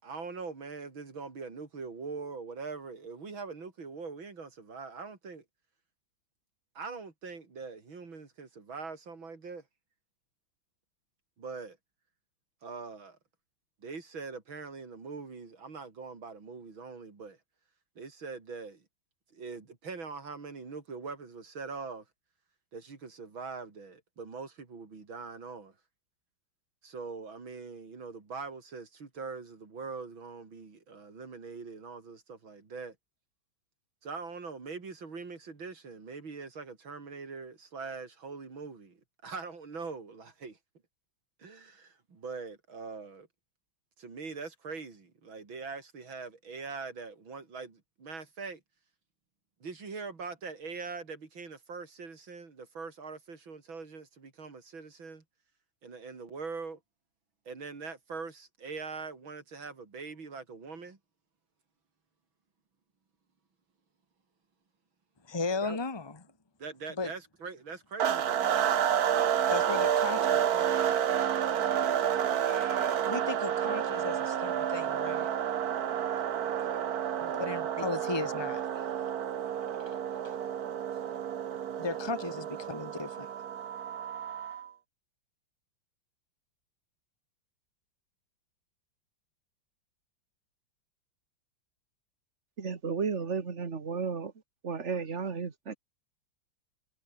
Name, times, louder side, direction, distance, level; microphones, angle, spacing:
voice 1, 0.0-5.4 6.8-9.6 11.4-11.8 12.6-13.2 13.8-17.4 18.0-18.8 19.3-22.0 22.7-25.7 26.8-33.0 34.0-40.6 41.4-43.3 44.0-48.6 49.6-55.2 55.8-56.8 57.5-61.0 65.6-65.8 66.6-68.5, right 4 dB, 90° right, 4.5 m, -42 dB
voice 2, 65.3-66.2 67.0-67.1 69.5-70.9 72.4-75.3 77.2-78.9 79.5-80.0 80.2-80.4 81.8-83.3, left 3 dB, 15° left, 1.7 m, -36 dB
sound 1, 68.0-84.7, right 9 dB, 55° right, 1.5 m, -30 dB
voice 3, 92.6-94.3 94.6-95.8, right 5 dB, 35° right, 2.1 m, -33 dB
omnidirectional pair, 2.1 m